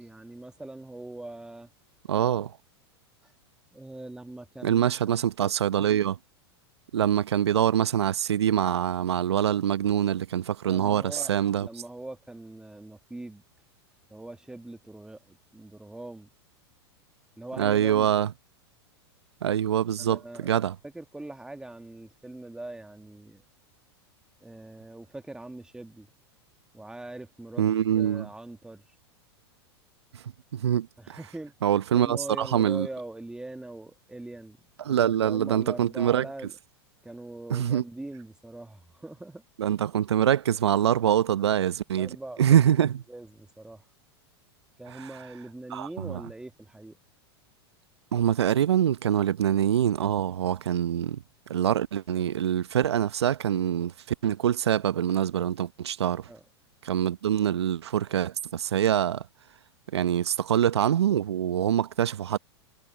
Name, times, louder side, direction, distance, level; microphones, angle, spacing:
voice 1, 0.0-1.7 3.2-3.3 3.7-5.1 10.7-13.4 14.1-16.3 17.4-18.3 20.0-20.5 20.8-23.4 24.4-26.1 26.7-27.6 27.9-28.8 31.0-31.5 31.9-34.6 35.0-36.5 37.0-39.4 41.4-41.6 41.9-42.6 43.1-43.8 44.8-47.0 56.3-56.4, right 2 dB, 5° right, 1.6 m, -42 dB
voice 2, 2.1-2.5 4.6-6.2 6.9-11.7 17.6-18.3 19.4-20.7 27.6-28.3 30.5-31.2 31.6-32.9 34.8-36.2 37.5-37.8 39.6-42.1 42.4-43.0 45.0-45.1 45.7-46.2 48.1-51.2 51.5-53.9 54.2-56.3 56.8-59.2 59.9-62.4, right 10 dB, 75° right, 0.9 m, -24 dB
hypercardioid pair, 95°, 14 cm